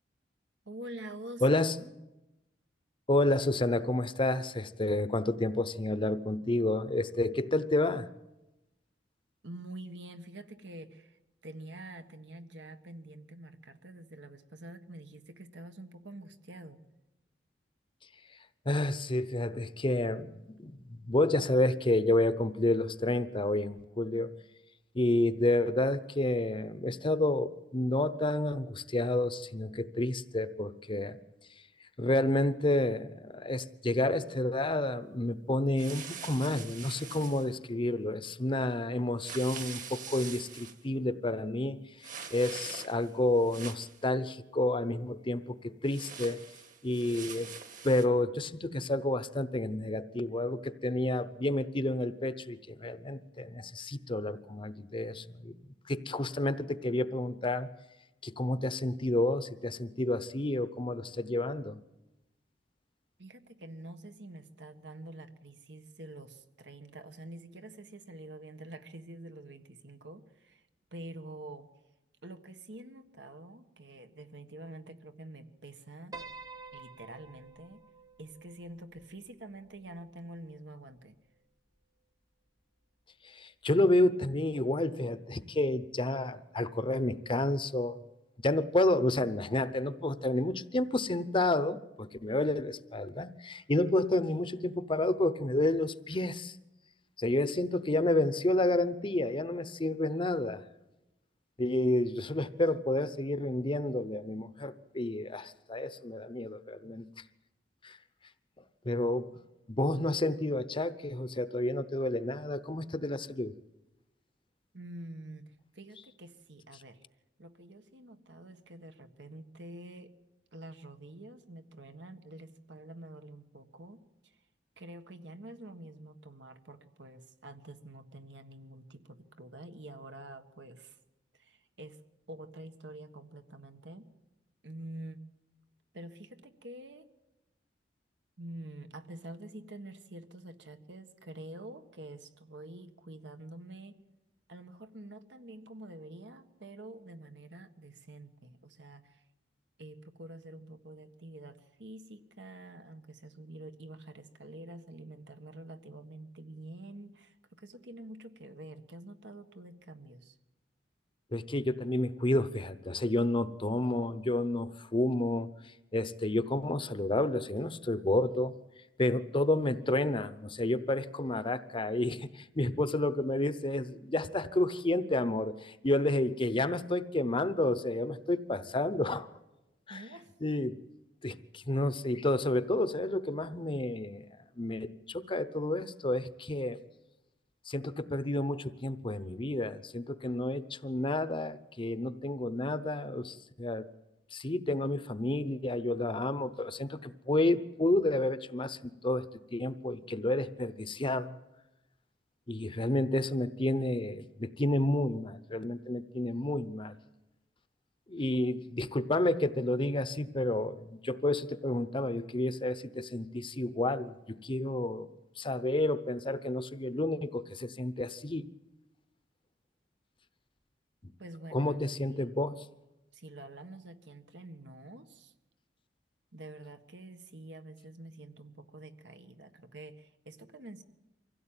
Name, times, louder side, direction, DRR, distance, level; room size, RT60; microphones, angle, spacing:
voice 1, 0.6-1.4 9.4-16.8 63.2-70.6 70.9-71.7 72.2-76.2 76.7-77.8 78.2-81.1 114.7-117.0 117.4-120.1 120.5-124.3 124.8-131.0 131.4-132.0 132.3-134.1 134.6-135.2 135.9-137.0 138.4-144.0 144.5-149.2 149.8-160.4 179.9-180.3 221.2-222.4 223.1-225.3 226.3-230.8, right 1 dB, 80° right, 8 dB, 1.6 m, -47 dB
voice 2, 1.4-1.8 3.1-8.1 18.7-24.3 24.9-31.2 32.0-46.4 46.8-47.5 47.8-55.5 55.9-57.7 58.2-61.8 83.2-88.0 88.4-96.6 97.2-100.6 101.6-107.1 107.8-108.0 108.8-109.3 109.7-113.5 161.3-165.5 165.9-168.5 169.0-179.3 179.9-180.0 180.4-180.8 181.2-184.3 184.6-186.8 187.7-193.8 194.3-199.2 199.5-201.4 202.5-206.9 208.1-215.1 215.4-218.5 221.5-222.6, left 1 dB, 30° left, 14 dB, 0.8 m, -30 dB
sound 1, 35.8-37.5 39.2-40.8 42.0-43.1 43.4-44.0 45.9-48.1, right 7 dB, 45° right, 1.8 m, -44 dB
Piano, 76.1-80.5, right 4 dB, 20° right, 0.9 m, -50 dB
24.5 x 16.5 x 9.0 m, 0.99 s
head